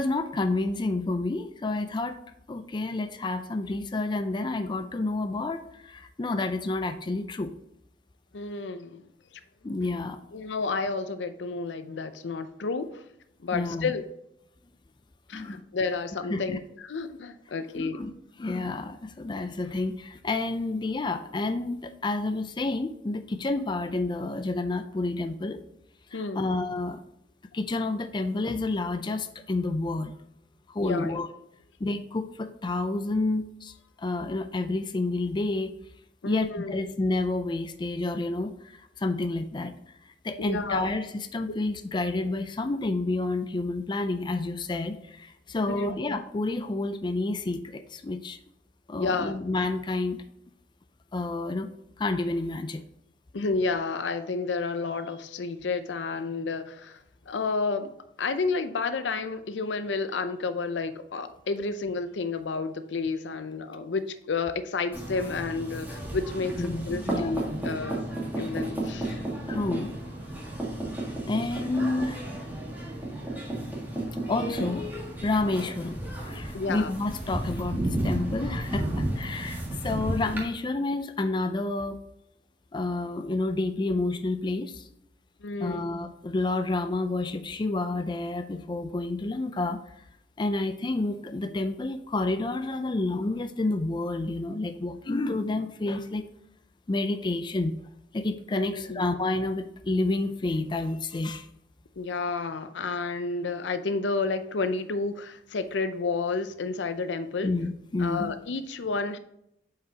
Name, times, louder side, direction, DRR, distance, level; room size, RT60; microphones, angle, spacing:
voice 1, 0.0-2.2 2.5-7.5 9.6-10.2 13.5-13.9 15.3-15.6 16.3-16.6 17.7-18.1 18.4-25.6 26.1-27.0 27.5-30.1 30.7-31.3 31.8-33.7 34.0-35.7 36.2-39.7 40.2-41.1 41.3-48.4 48.9-50.2 51.1-51.7 52.0-52.8 66.6-67.3 69.5-69.9 71.3-72.2 74.3-74.9 75.2-82.0 82.7-84.9 85.6-89.8 90.4-96.2 96.9-97.7 98.1-101.5 107.4-108.3, left 2 dB, 25° left, 8 dB, 0.4 m, -29 dB
voice 2, 8.3-9.1 10.3-13.0 13.4-14.1 15.3-18.0 26.1-26.4 30.8-31.2 36.2-36.8 40.4-40.9 45.7-46.0 49.0-49.4 53.3-57.0 57.3-57.9 58.2-68.0 68.4-69.2 76.5-76.9 85.4-85.8 98.6-99.1 102.0-107.5 108.0-109.2, left 4 dB, 80° left, 11 dB, 0.6 m, -31 dB
sound 1, 64.9-80.4, right 1 dB, 10° right, 1.6 m, -33 dB
8.1 x 4.8 x 2.8 m, 0.78 s
head